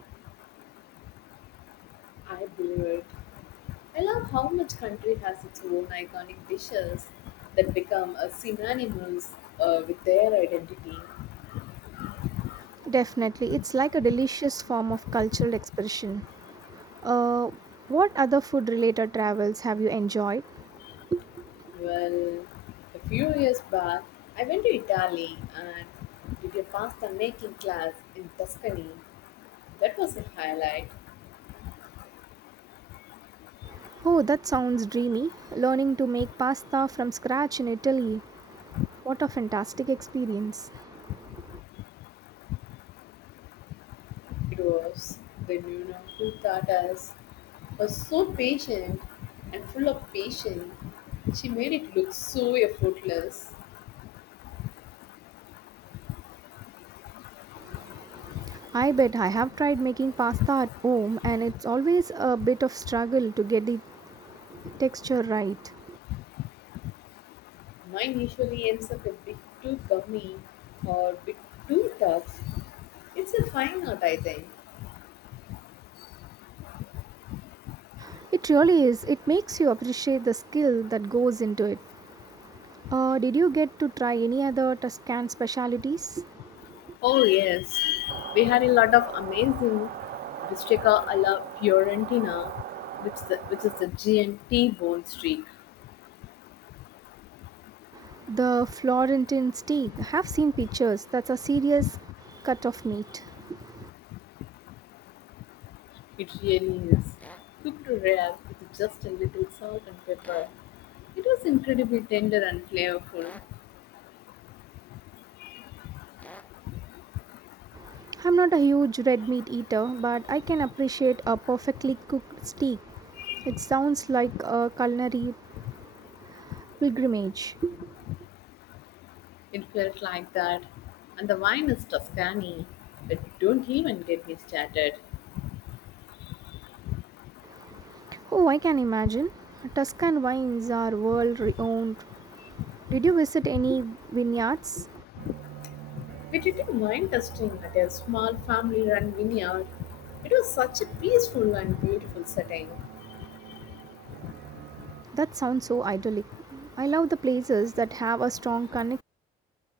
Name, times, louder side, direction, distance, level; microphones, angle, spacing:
voice 1, 2.3-3.0 4.0-5.4 5.6-6.2 6.7-7.0 7.6-9.2 9.6-11.0 12.0-12.1 21.8-22.4 23.1-24.0 24.4-25.8 26.5-27.9 28.6-28.9 29.8-30.1 30.4-30.8 38.8-38.9 44.5-45.1 45.5-45.9 46.2-47.0 47.8-49.0 49.5-50.7 51.3-53.3 67.9-69.1 69.6-70.4 70.8-71.2 71.7-72.2 73.2-74.4 87.0-89.9 90.7-92.5 93.0-95.4 101.8-101.9 106.4-107.0 107.9-108.3 108.8-109.8 110.3-110.5 111.2-113.3 123.3-123.6 129.5-130.6 131.2-132.6 133.1-134.2 134.5-135.0 146.3-149.6 150.3-150.7 151.0-152.0 152.5-152.7, left 18 dB, 70° left, 0.4 m, -26 dB
voice 2, 12.9-17.6 17.8-20.7 21.1-21.5 21.8-21.9 33.6-38.8 39.1-41.6 57.6-66.0 78.0-87.0 97.9-101.8 102.4-103.9 117.7-125.9 126.2-128.0 137.4-139.3 139.6-145.0 155.0-159.0, right 5 dB, 20° right, 0.6 m, -27 dB
sound 1, 88.1-93.8, right 13 dB, 60° right, 1.2 m, -38 dB
sound 2, 107.2-107.5 110.2-110.6 113.2-113.5 116.2-116.5, left 1 dB, 10° left, 7.7 m, -48 dB
sound 3, 145.2-155.0, right 18 dB, 80° right, 3.0 m, -44 dB
cardioid pair, 110°, 17 cm